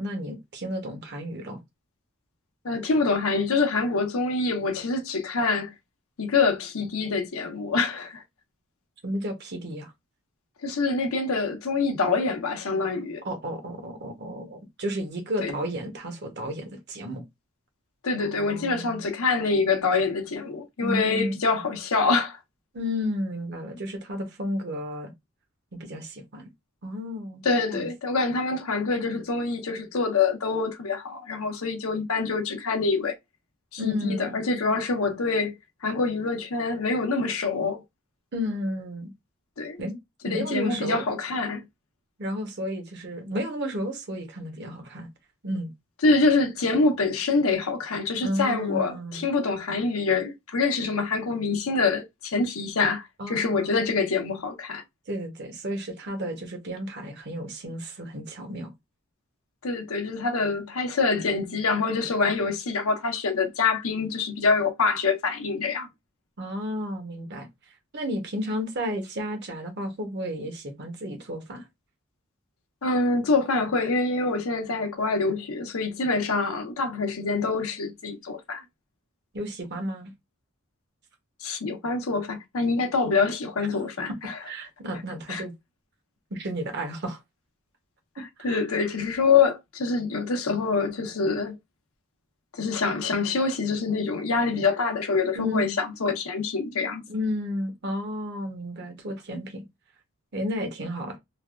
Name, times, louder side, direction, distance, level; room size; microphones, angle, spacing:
voice 1, 0.0-1.6 9.0-9.9 13.2-17.2 18.2-19.0 20.8-21.3 22.7-25.1 25.7-26.5 26.8-27.9 33.8-34.4 38.3-39.1 39.8-40.0 40.2-41.0 42.2-45.1 45.4-45.7 48.2-49.2 53.2-53.8 55.1-58.7 66.4-67.5 67.9-71.7 79.3-80.1 84.4-85.5 86.3-87.2 88.4-88.7 95.3-95.8 97.1-99.6 100.3-101.2, equal, 50° right, 0.8 m, -32 dB
voice 2, 2.6-5.7 6.2-8.2 10.6-13.2 15.4-15.5 18.0-22.4 27.4-33.1 33.7-35.6 35.8-37.8 39.6-39.8 40.2-41.6 46.0-54.8 59.6-65.9 72.8-78.6 81.4-84.4 85.3-85.4 88.4-91.6 92.5-97.0, left 4 dB, 75° left, 0.7 m, -25 dB
3.3 x 2.2 x 2.3 m
head